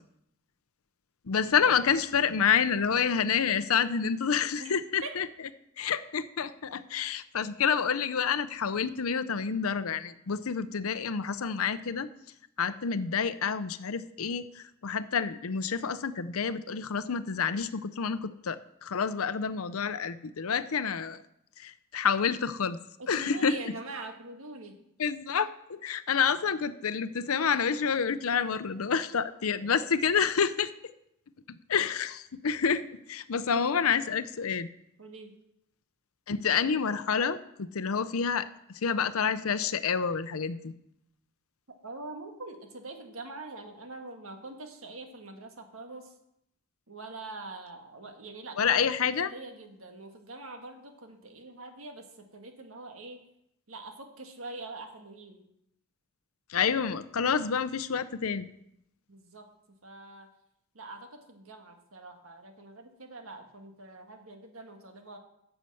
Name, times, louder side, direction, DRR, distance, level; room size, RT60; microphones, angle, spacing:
voice 1, 1.3-5.3 5.8-12.1 12.6-21.2 21.6-22.8 23.1-23.6 25.0-30.7 31.7-32.8 33.1-34.7 36.3-38.5 38.8-40.7 48.6-49.3 56.5-58.5, left 6 dB, 75° left, 14 dB, 0.6 m, -28 dB
voice 2, 4.6-5.2 23.0-24.8 33.3-33.6 35.0-35.4 41.8-46.1 46.9-48.6 49.2-52.1 52.3-53.2 53.7-55.4 59.1-59.4 59.8-60.3 60.7-65.2, right 2 dB, 70° right, 5 dB, 1.7 m, -44 dB
9.5 x 6.8 x 7.8 m, 0.78 s
head